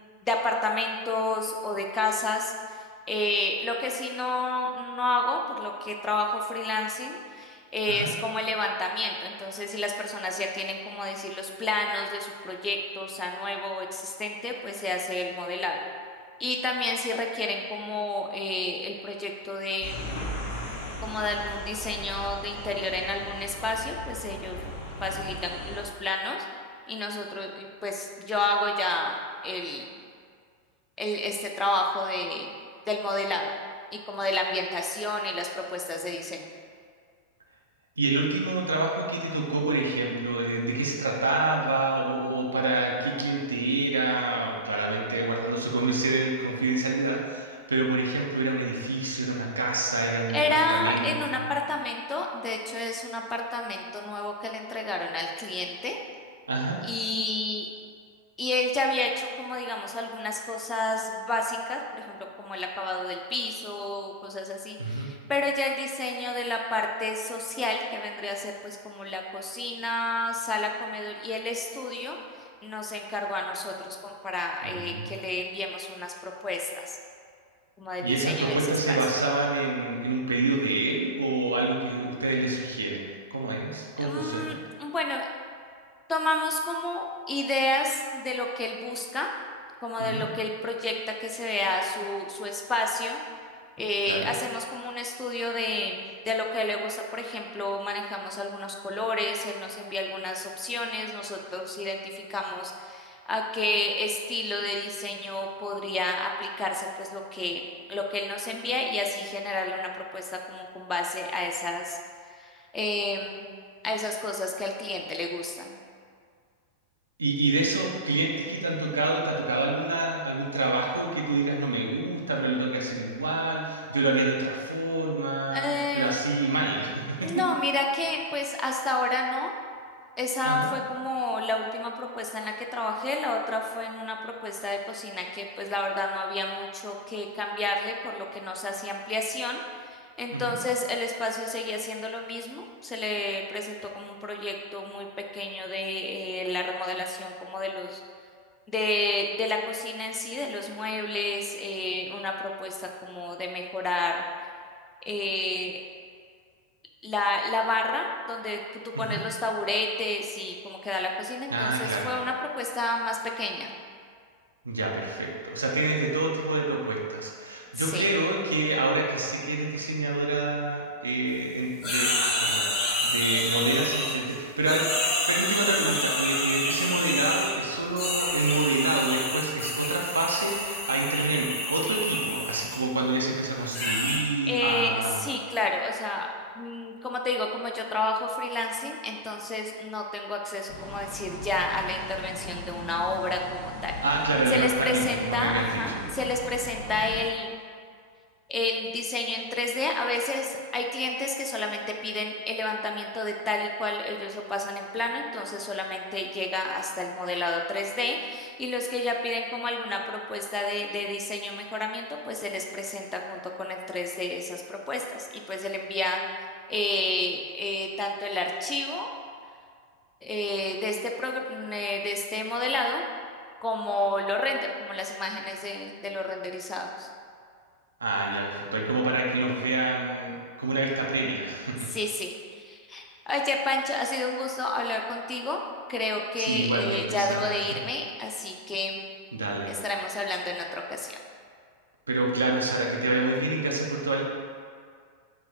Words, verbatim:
de apartamentos o de casas. Eh, lo que sí no, no hago, por lo que trabajo freelancing, es como el levantamiento. Entonces, si las personas ya tienen, como decir, los planos de su proyecto, sea nuevo o existente, pues se hace el modelado. Y también si requieren como eh, el proyecto de, como de algún diseño de interior en algún espacio, pues ellos facilitan los planos y nosotros, pues yo hago ya el, el, este trabajo de, del modelado y como de la ambientación y las propuestas de diseño. Y el último trabajo que te tocó, por ejemplo, ¿de, de qué se trataba o, o para qué cliente era? Claramente guardando su confidencialidad, pero por ejemplo, ¿era un edificio, era una casa, era un Era en un apartamento? apartamento, de hecho es un apartamento nuevo que le entregaron al cliente Ajá, y, y él ya había hecho como digamos algunas cosas básicas, por ejemplo como el acabado del piso, cosas así, ujú, pero ya el diseño de la parte social que vendría a ser pues como la cocina, sala, comedor y el estudio nos encargó a nosotros como para eh, que ujú. le enviemos unas propuestas como del ¿Y esas diseño de ese propuestas se espacio. basaban en, en un pedido de él o algo que ustedes le sugieren? ¿Cómo es? ¿Cómo funciona? Mm, bueno, tomamos como ideas de lo que él busca, como de Ujú, lo que él proyecta que se vea su, su espacio. Eh, claro. hacemos como un estudio de, de lo que a él le gusta, por ejemplo, manejamos algunos colores, él nos envía algunas opciones, nosotros identificamos a qué estilo de diseño podría aplicarse pues lo que, lo que él nos envía y así generarle una propuesta como con base a esas, eh, a esas cosas que al cliente le gustan. Y, y de esos clientes que te han tocado, ¿te ha tocado alguna, algún trabajo que tú digas no me gusta, pero lo tengo que hacer igual, yo lo haría de otra forma, pero Eh, así mal? no, mira que pues hasta ahora no. Esa fue Ajá, como la última propuesta en la que trabajé, la otra fue en una propuesta de cocina que pues la verdad no había mucho que cambiarle, por lo que no se hacía ampliación. ujú, Entonces el espacio seguía siendo lo mismo, se le presentó como un proyecto muy pequeño de eh, la remodelación como de los de, de la cocina en sí, de los muebles, eh, una propuesta como de mejorar eh, la, la barra donde tú pones ujú. los taburetes y cómo queda la cocina, Ah, entonces fue una claro. propuesta más pequeña. Ya, perfecto. O sea, tienes de todo tipo de propuestas. Yo creo Sí. que ahora que sé que eres diseñadora eh, en- de, perdón, de modelos inteligentes, pero a ver, permíteme otra pregunta. Eh, ese modelado es solo el modelado, después es otra fase a intervenir otro equipo, así como cuando ya se empieza a construir, Eh, sí, a... claro, o sea, mm, como te digo, como yo trabajo freelancing, entonces no tengo acceso, como decir, ya a la intervención de una obra como tal. Ah, claro, Se les no, no, presenta, no había ajá, dicho. se les presenta el, el diseño en tres D. A veces hay clientes que solamente piden el levantamiento de tal y cual ellos lo pasan en plano, entonces solamente llega hasta el modelado tres D. Y los que ya piden como alguna propuesta de, de diseño o mejoramiento, pues se les presenta junto con el tres D esas propuestas y pues se le envía eh, eh, tanto el archivo eh, de, este de este modelado como los render, como las imágenes de, de los renderizados. Ah, ya, perfecto. Es como para que los vean como una vista previa. Sí, sí. Oye, Pancho, ha sido un gusto hablar contigo. Creo Sí, que eh, igualmente, ya debo de Sara. irme, así que Dale. estaremos hablando en otra ocasión. Pero claro, Sara, que te vaya muy bien y gracias por todo.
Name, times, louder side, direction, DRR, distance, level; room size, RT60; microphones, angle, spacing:
voice 1, 0.2-2.5 3.1-15.8 16.4-20.1 21.0-24.7 25.0-26.5 26.9-29.2 29.4-29.9 31.0-32.5 32.9-33.5 34.1-36.5 50.3-56.0 56.8-57.7 58.4-72.2 72.6-77.0 77.8-78.6 78.9-79.0 84.0-85.3 86.1-89.3 89.8-90.9 91.2-93.2 93.8-107.6 107.9-112.0 112.4-113.5 113.8-115.8 125.5-126.1 127.2-129.5 130.2-139.6 139.9-145.1 145.3-148.0 148.7-154.2 155.1-155.8 157.0-163.7 167.8-168.1 184.5-186.3 186.6-193.9 194.5-197.6 198.5-216.2 216.7-219.1 220.2-223.0 223.6-227.1 231.9-235.6 235.9-239.0 239.7-241.2, left 2 dB, 15° left, 1 dB, 0.4 m, -30 dB
sound 1, 19.8-25.8, equal, 65° left, 0.6 m, -37 dB
voice 2, 38.0-50.4 50.7-51.5 56.5-56.8 64.8-65.1 74.6-75.1 78.0-84.6 90.0-90.3 94.1-94.3 117.2-127.4 130.4-130.7 140.3-140.6 158.9-159.2 161.5-162.1 164.6-174.9 175.3-185.2 194.0-196.1 228.0-231.9 236.4-237.6 239.3-239.8 242.1-244.2, right 2 dB, 75° right, 1 dB, 0.4 m, -27 dB
sound 2, 171.8-174.3 174.7-177.5 178.0-182.8 183.7-184.2, left 1 dB, 35° left, 0.8 m, -28 dB
sound 3, 190.7-197.3, left 1 dB, 80° left, 1.4 m, -39 dB
3.1 x 2.6 x 3.8 m, 2.1 s
figure-of-eight pair, 90°, 0 cm